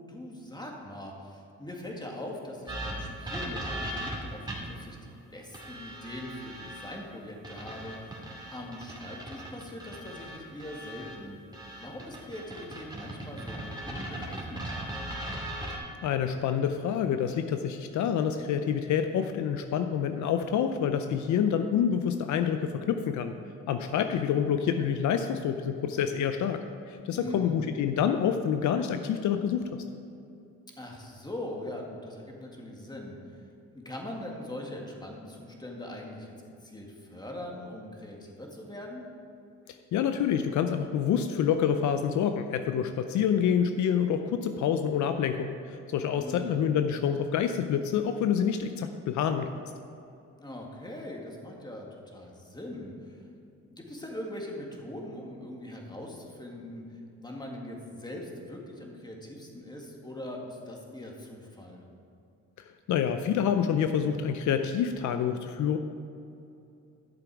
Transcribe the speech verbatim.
Du, sag mal, mir fällt ja auf, dass ich beim Spielen mit anderen offensichtlich die besten Ideen für Designprojekte habe. Am Schreibtisch passiert das tatsächlich eher selten. Warum ist Kreativität manchmal so unbefriedigend? Eine spannende Frage. Das liegt tatsächlich daran, dass Kreativität oft in entspannten Momenten auftaucht, weil das Gehirn dann unbewusste Eindrücke verknüpfen kann. Am Schreibtisch wiederum blockiert natürlich Leistungsdruck diesen Prozess eher stark. Deshalb kommen gute Ideen dann auf, wenn du gar nicht aktiv danach gesucht hast. Ach so, ja, gut, das ergibt natürlich Sinn. Kann man denn solche entspannten Zustände eigentlich jetzt gezielt fördern, um kreativer zu werden? Ja, natürlich, du kannst einfach bewusst für lockere Phasen sorgen, etwa durch Spazierengehen, Spielen und auch kurze Pausen ohne Ablenkung. Solche Auszeiten erhöhen dann die Chance auf Geistesblitze, auch wenn du sie nicht exakt planen kannst. Okay, das macht ja total Sinn. Gibt es denn irgendwelche Methoden, um irgendwie herauszufinden, wann man denn jetzt selbst wirklich am kreativsten ist oder ist das eher Zufall? Naja, viele haben schon hier versucht, ein Kreativtagebuch zu führen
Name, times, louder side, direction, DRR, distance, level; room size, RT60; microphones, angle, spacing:
voice 1, 0.0-8.2 8.5-11.4 11.8-14.9 27.1-27.5 30.8-33.4 33.7-36.3 36.6-39.0 46.1-46.7 50.4-53.2 53.7-61.8, left 1 dB, 15° left, 0 dB, 1.9 m, -41 dB
sound 1, 2.7-4.8 5.5-7.0 7.4-11.2 11.5-15.8, right 1 dB, 15° right, 2.3 m, -38 dB
voice 2, 16.0-23.3 23.7-29.8 39.9-49.5 62.9-65.8, left 8 dB, 70° left, 8 dB, 0.6 m, -27 dB
12.0 x 6.9 x 4.8 m, 2.7 s
cardioid pair, 90°, 30 cm